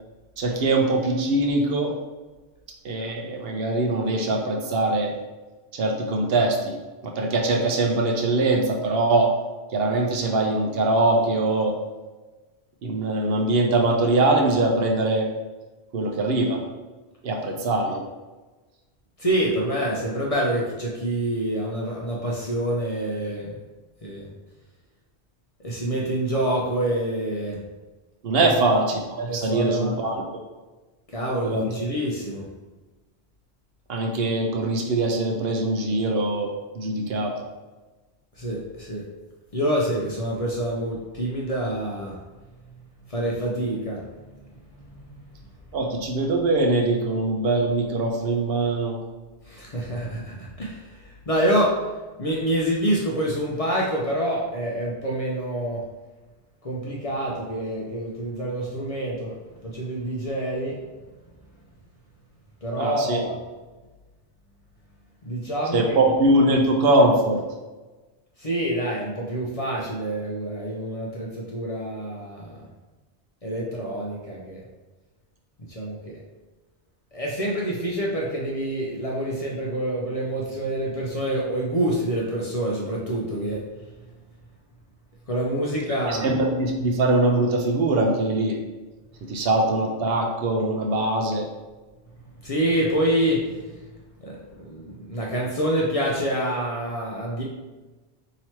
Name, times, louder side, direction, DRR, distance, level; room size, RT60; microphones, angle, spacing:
voice 1, 0.4-1.9 2.8-5.1 5.7-6.8 7.0-9.3 9.7-11.7 12.8-15.3 15.9-16.6 17.2-18.0 28.2-30.2 31.4-31.7 33.9-37.3 45.7-49.0 62.8-63.2 65.7-67.4 86.1-88.6 89.3-91.5, right 2 dB, 70° right, 2 dB, 0.8 m, -22 dB
voice 2, 19.2-23.5 24.0-24.3 25.6-27.6 28.4-28.5 29.3-30.0 31.1-32.4 38.4-39.0 39.5-42.2 43.1-44.4 44.7-45.1 49.5-51.0 51.3-51.7 52.2-55.8 56.6-59.4 59.6-60.8 62.6-63.4 65.2-66.1 68.4-72.5 73.4-74.6 75.7-76.2 77.1-83.6 85.3-86.3 92.4-93.6 94.2-97.4, right 1 dB, 40° left, -3 dB, 0.6 m, -27 dB
3.0 x 2.8 x 4.4 m, 1.2 s
omnidirectional pair, 1.1 m